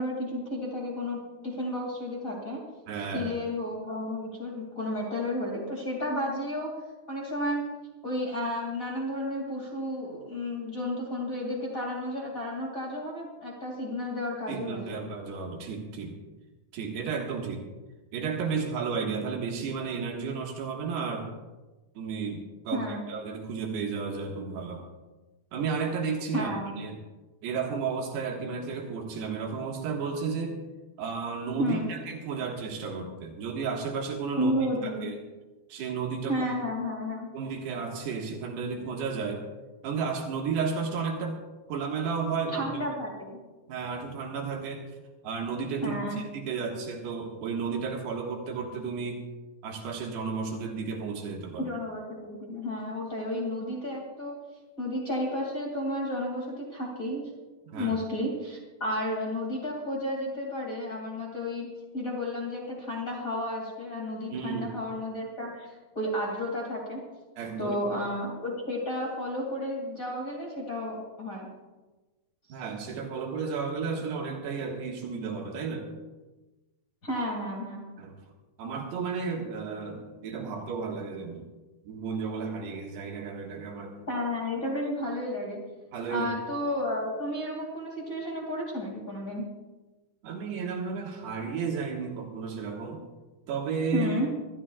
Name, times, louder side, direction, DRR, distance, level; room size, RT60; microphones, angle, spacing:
voice 1, 0.0-2.6 3.1-6.7 7.1-7.7 8.0-15.1 22.7-23.0 26.3-26.7 31.6-31.9 34.4-35.1 36.3-37.3 42.5-43.4 45.8-46.2 51.6-54.3 54.8-57.2 57.7-61.7 61.9-67.0 67.6-71.5 77.0-77.8 84.1-85.6 86.1-89.4 93.9-94.3, left 1 dB, 45° left, -2 dB, 1.0 m, -32 dB
voice 2, 2.9-3.3 14.5-16.2 16.7-17.7 18.1-21.3 22.0-24.9 25.5-27.0 27.4-30.6 31.0-34.7 35.0-35.1 35.7-36.4 37.3-39.4 39.8-41.4 41.7-42.9 43.7-44.9 45.2-46.0 46.3-49.2 49.6-51.7 57.6-58.0 64.3-64.7 67.4-67.8 72.5-75.9 78.0-78.2 78.6-81.5 81.8-83.9 85.9-86.3 90.2-93.0 93.5-94.2, right 5 dB, 65° right, 0 dB, 3.3 m, -33 dB
25.5 x 13.5 x 2.4 m, 1.2 s
omnidirectional pair, 5.9 m